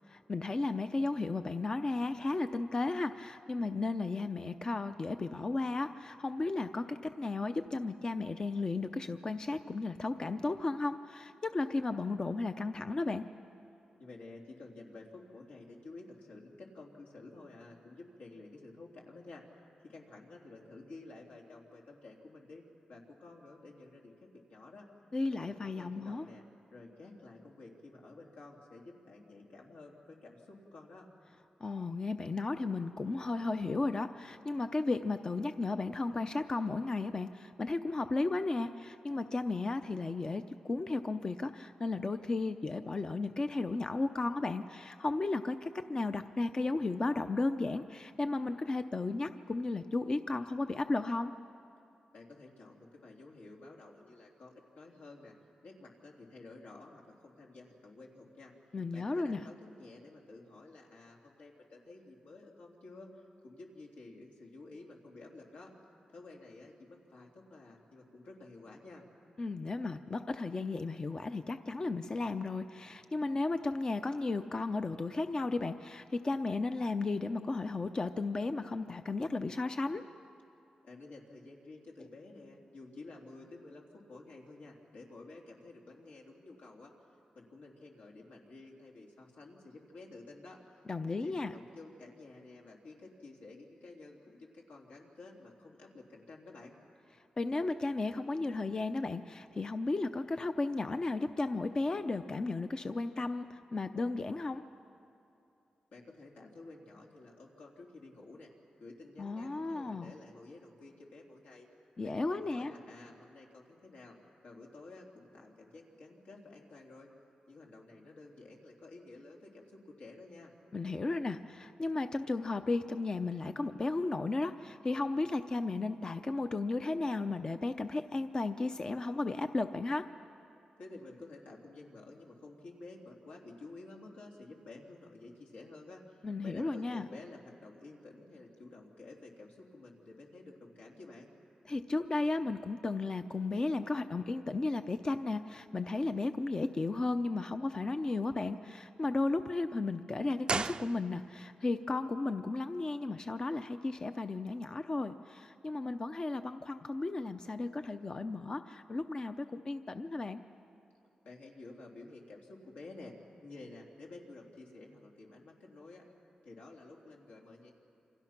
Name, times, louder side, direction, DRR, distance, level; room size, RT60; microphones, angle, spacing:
voice 1, 0.3-13.3 25.1-26.3 31.6-51.3 58.7-59.4 69.4-80.0 90.9-91.5 97.4-104.6 109.2-110.1 112.0-112.7 120.7-130.1 136.2-137.1 141.7-160.4, left 3 dB, 30° left, 8 dB, 0.6 m, -34 dB
voice 2, 14.0-19.4 19.8-24.9 25.4-26.4 26.7-31.1 52.1-55.3 55.6-58.5 58.9-65.7 66.1-69.0 80.8-86.9 87.3-90.6 91.1-96.7 105.9-108.5 108.8-111.7 112.0-114.2 114.4-117.1 117.5-120.5 130.8-141.3 161.2-163.1 163.4-166.0 166.4-167.7, left 2 dB, 85° left, -1 dB, 3.5 m, -52 dB
sound 1, 150.4-151.5 151.8-151.9, right 4 dB, 40° right, 0.5 m, -35 dB
28.5 x 26.0 x 6.0 m, 2.6 s
wide cardioid pair, 125°, 3 cm